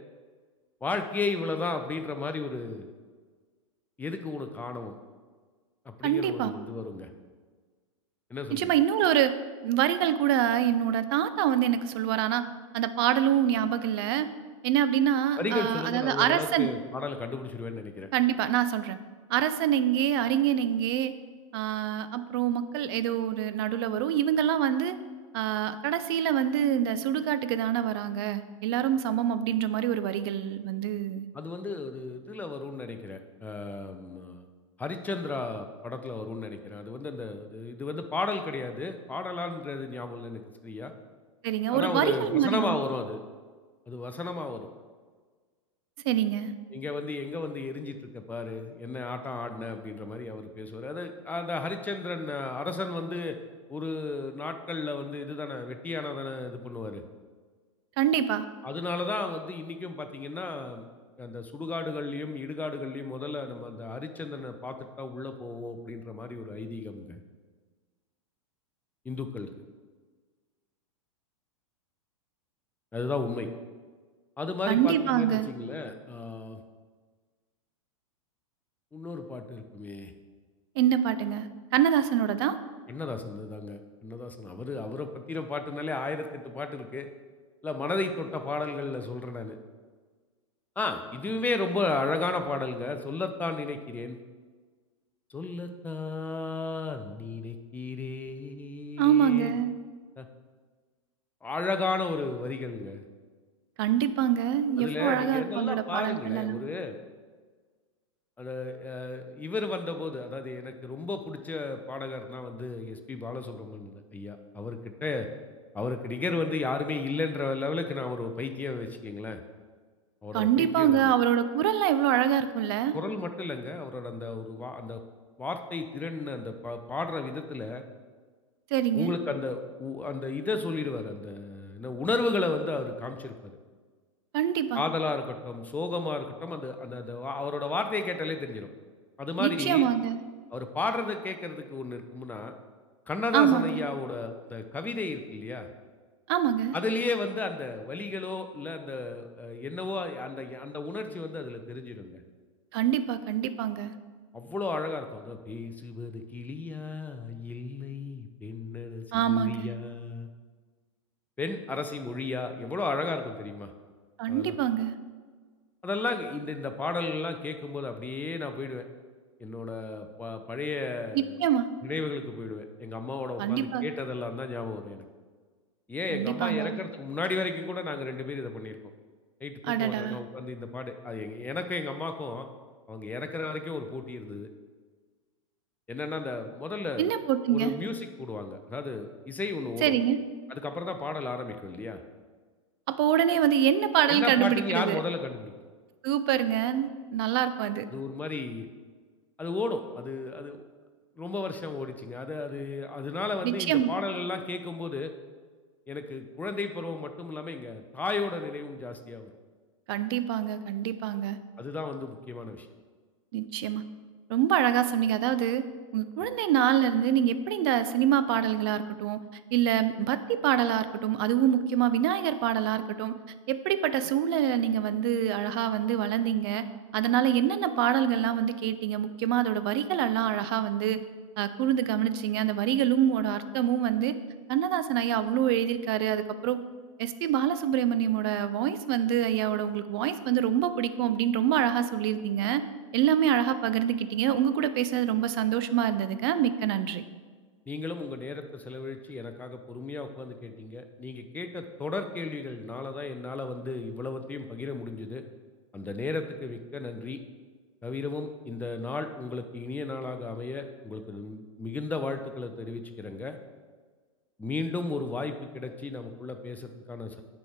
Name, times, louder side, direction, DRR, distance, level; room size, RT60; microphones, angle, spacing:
voice 1, 0.8-2.9 4.0-5.0 5.9-7.1 8.3-8.8 15.4-18.1 31.3-34.5 34.8-40.9 41.7-43.2 43.9-44.7 46.7-53.4 53.7-57.0 58.6-60.8 61.2-67.2 69.0-69.5 72.9-73.5 74.4-76.6 78.9-80.1 82.9-87.1 87.6-89.6 90.8-94.2 95.3-99.6 100.2-100.3 101.4-103.0 104.8-107.0 108.4-115.3 115.7-119.4 120.2-121.1 122.9-125.0 125.4-127.8 128.9-133.6 134.7-138.7 139.2-139.9 140.5-142.5 143.1-145.7 146.7-152.2 154.3-160.3 161.4-163.7 164.3-164.6 165.8-168.9 169.4-171.4 171.8-175.0 175.9-178.8 179.4-182.5 182.9-184.5 185.9-187.1 187.5-190.0 190.5-192.0 194.1-195.5 197.9-198.7 199.4-200.6 201.2-205.1 205.9-209.3 211.6-212.7 247.7-255.2 255.7-257.2 257.8-263.4 264.4-267.2, left 3 dB, 10° left, 7 dB, 0.5 m, -34 dB
voice 2, 6.0-6.5 8.5-9.3 9.6-12.4 12.7-14.3 14.6-16.7 18.1-19.0 19.3-21.1 21.5-24.9 25.3-31.3 41.4-42.8 46.0-46.5 58.0-58.4 74.7-75.5 80.8-81.5 81.7-82.5 99.0-99.7 103.8-106.6 120.3-123.0 128.7-129.1 134.3-134.8 139.4-140.2 143.3-143.9 146.3-146.8 152.7-153.9 159.1-159.7 164.2-165.0 171.1-171.7 173.4-173.9 176.1-176.8 179.6-180.2 187.0-187.7 189.8-190.2 192.9-195.0 196.0-197.9 203.4-203.9 209.9-211.4 213.3-213.8 214.3-215.7 215.9-219.2 219.5-223.2 223.5-226.7 226.9-231.0 231.4-234.2 234.5-236.6 237.0-242.6 242.9-247.0, right 10 dB, 45° right, 12 dB, 0.5 m, -26 dB
9.7 x 3.5 x 4.6 m, 1.5 s
figure-of-eight pair, 100°, 17 cm